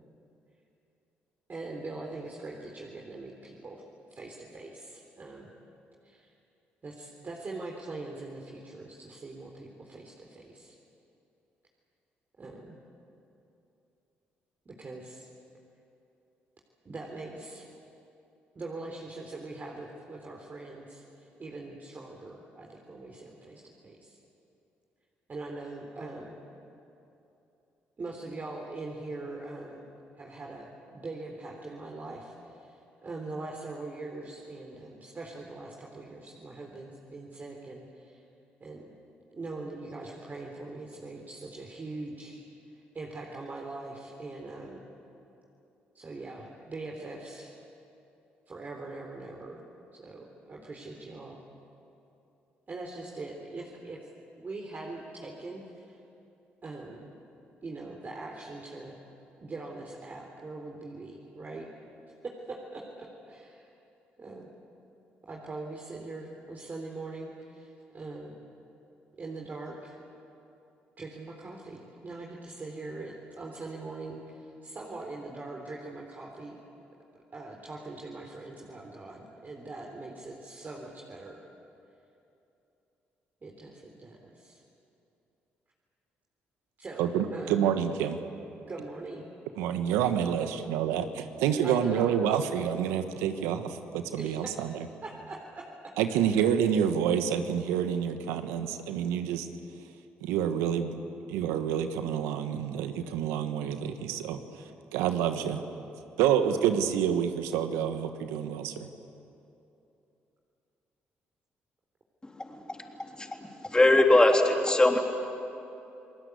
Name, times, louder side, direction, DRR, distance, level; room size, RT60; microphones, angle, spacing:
voice 1, 1.5-3.8 4.1-5.5 6.0-6.3 6.8-10.8 12.4-12.8 14.7-15.3 16.8-17.6 18.6-24.2 25.3-26.4 28.0-29.9 30.2-38.2 38.6-38.9 39.3-42.4 42.9-44.8 45.9-47.5 48.5-49.6 49.9-51.4 52.7-54.0 54.4-56.0 56.6-57.1 57.6-58.9 59.4-61.7 62.2-63.7 64.2-64.5 65.3-68.4 69.2-69.9 71.0-76.6 77.3-81.4 83.4-84.6 86.8-87.6 88.7-89.3 91.6-92.2 94.2-94.6 95.0-95.9, right 2 dB, 40° right, -1 dB, 3.8 m, -42 dB
voice 2, 87.0-88.2 89.6-94.9 96.0-99.5 100.2-100.9 101.3-104.6 104.9-105.6 106.2-108.9, right 9 dB, 85° right, 8 dB, 1.4 m, -28 dB
voice 3, 112.2-115.0, left 1 dB, 20° left, 2 dB, 3.5 m, -23 dB
30.0 x 19.5 x 8.3 m, 2.9 s
supercardioid pair, 55°, 5 cm